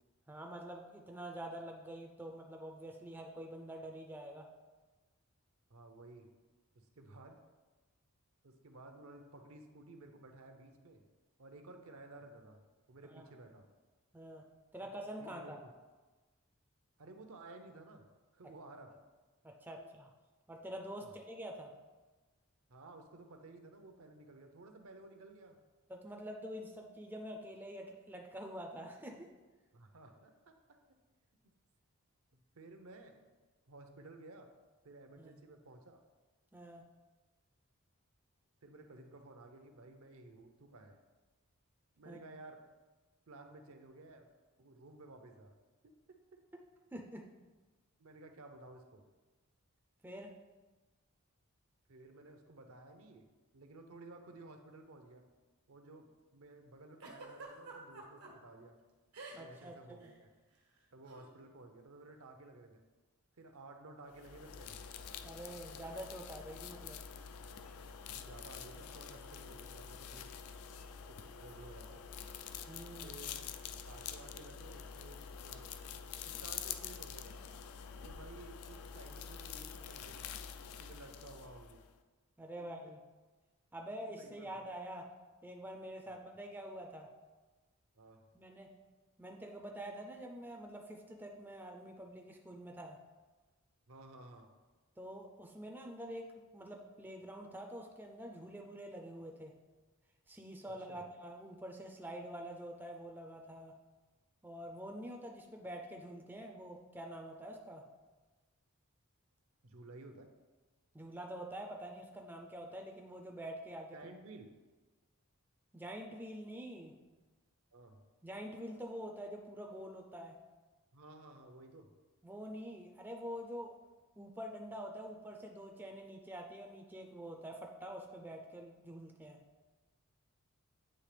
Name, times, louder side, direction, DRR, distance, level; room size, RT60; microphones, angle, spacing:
voice 1, 0.3-4.5 13.1-13.2 14.1-14.4 14.7-15.6 19.4-20.1 20.5-21.7 25.9-29.3 35.2-35.3 36.5-36.8 42.0-42.2 46.9-47.3 50.0-50.4 59.3-60.1 65.2-67.0 72.7-73.1 82.4-83.0 83.7-85.1 85.4-87.1 88.3-88.7 89.2-93.0 95.0-96.3 96.5-99.5 100.3-103.7 104.4-107.8 110.9-114.0 115.7-116.9 118.2-120.4 122.2-123.8 124.2-129.4, right 1 dB, 10° right, 2 dB, 0.4 m, -46 dB
voice 2, 5.7-6.3 6.7-7.4 8.4-11.0 11.4-12.6 12.9-13.7 14.8-14.9 15.2-15.7 17.0-18.0 18.3-18.9 21.0-21.1 22.7-25.6 29.7-30.8 32.3-33.2 33.7-34.5 34.8-36.0 38.6-41.0 42.0-42.6 43.3-44.3 44.6-45.5 46.1-46.2 48.0-49.0 51.9-53.3 53.5-55.2 55.7-58.8 59.4-60.3 60.9-62.8 63.4-64.7 68.0-70.3 71.1-72.0 73.0-73.4 73.8-75.7 76.1-77.4 78.0-80.3 80.8-81.8 82.6-82.7 84.2-84.6 86.1-86.2 88.0-88.2 93.9-94.5 100.9-101.0 109.6-110.3 113.9-114.5 117.7-118.0 120.9-121.9, right 2 dB, 70° right, 5 dB, 0.6 m, -54 dB
Giggle, 57.0-58.3 59.1-59.7 59.9-60.1 61.1-61.3, right 3 dB, 90° right, 1.2 m, -49 dB
sound 1, 64.1-81.9, left 7 dB, 80° left, 0.4 m, -47 dB
9.0 x 3.3 x 3.3 m, 1.3 s
head